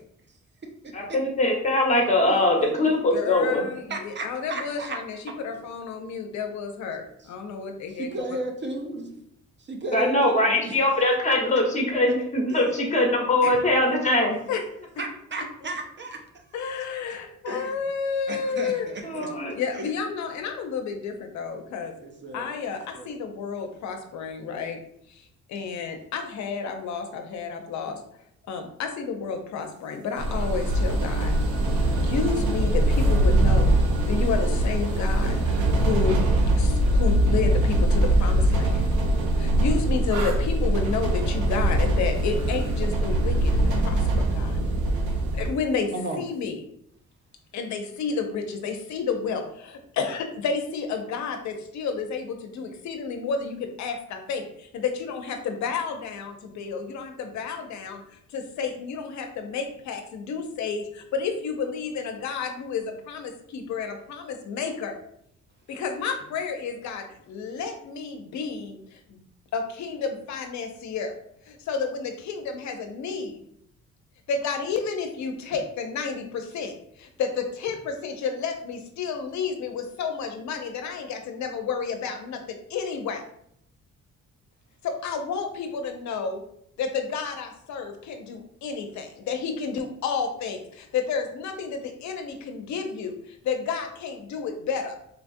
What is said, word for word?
I think it sound like a uh, the clip was going. Oh, that was her. She put her phone on mute. That was her. I don't know what they did. She cut hair too. She cut I know, right? She over there cutting. Look, she couldn't. Look, she couldn't afford hair today. Yeah, but y'all know, and I'm a little bit different though, because I uh, I see the world prospering, right? And I've had, I've lost, I've had, I've lost. Um, I see the world prospering, but I always tell God, use me that people would know that you are the same God who, who led the people to the promised land. Use me so that people would know that you God and that it ain't just the wicked who prosper, God. And when they uh-huh. see me, and they see the riches, they see the wealth, they see a God that still is able to do exceedingly more than you can ask, I think, and that you don't have to bow down to Baal, you don't have to bow down to Satan, you don't have to make pacts and do sage, but if you believe in a God who is a promise keeper and a promise maker, because my prayer is, God, let me be a kingdom financier, so that when the kingdom has a need, that God, even if you take the ninety percent, that the ten percent you left me still leaves me with so much money that I ain't got to never worry about nothing anyway. So I want people to know that the God I serve can do anything, that he can do all things, that there's nothing that the enemy can give you that God can't do it better.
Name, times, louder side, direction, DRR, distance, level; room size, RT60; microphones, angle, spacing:
voice 1, 0.9-3.7 9.9-14.4 19.0-19.6, left 1 dB, 25° left, 0 dB, 1.0 m, -22 dB
voice 2, 3.1-5.2 5.4-8.2 13.4-13.5 14.5-14.6 16.5-18.9 19.5-21.9 22.3-24.8 25.1-28.0 28.5-31.4 32.0-33.8 34.1-36.2 36.6-38.9 39.4-44.6 45.3-46.6 47.5-64.9 65.7-69.2 69.5-71.1 71.5-73.4 74.3-83.2 84.8-86.4 86.8-95.0, left 5 dB, 70° left, 5 dB, 0.5 m, -31 dB
voice 3, 3.9-5.0 7.9-9.2 9.6-10.8 12.5-12.6 15.0-16.4 17.5-17.7 18.3-19.3 19.7-19.9 22.0-22.5 22.9-23.1 25.6-25.7 45.9-46.2, right 2 dB, 40° right, 3 dB, 0.5 m, -34 dB
elevator-background, 30.2-45.5, right 1 dB, 80° right, 0.7 m, -22 dB
3.9 x 2.3 x 2.6 m, 0.71 s
cardioid pair, 90°, 30 cm